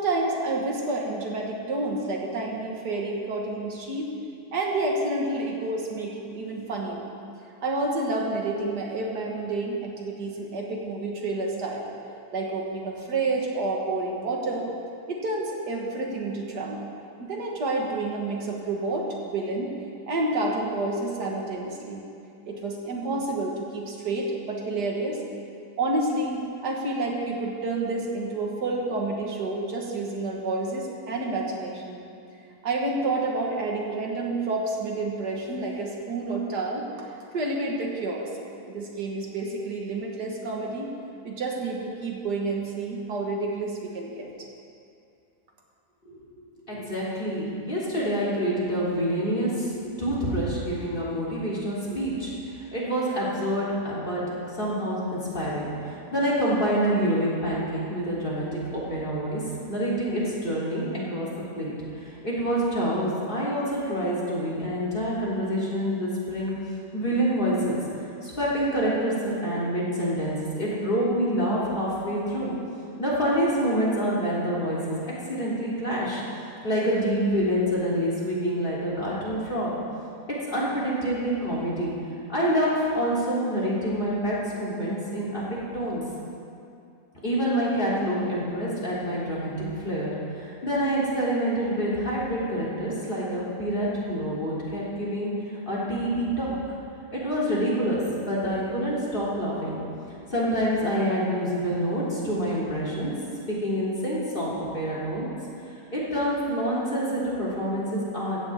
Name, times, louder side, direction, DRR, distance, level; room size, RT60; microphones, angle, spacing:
voice 1, 0.0-4.1 4.5-7.1 7.6-11.9 12.3-14.7 15.1-16.8 17.2-19.7 20.1-22.0 22.5-25.2 25.8-32.0 32.6-36.9 37.3-38.3 38.7-40.9 41.2-44.3, right 2 dB, 75° right, -1 dB, 2.2 m, -29 dB
voice 2, 46.7-59.4 59.7-61.3 61.5-66.5 66.9-72.5 73.0-76.2 76.6-79.7 80.5-81.9 82.3-85.4 85.7-86.0 87.2-95.3 95.7-96.6 97.1-98.0 98.3-99.8 100.1-103.1 103.5-105.3 105.6-108.4, equal, 30° left, -6 dB, 3.5 m, -27 dB
17.0 x 15.0 x 3.7 m, 2.5 s
omnidirectional pair, 1.8 m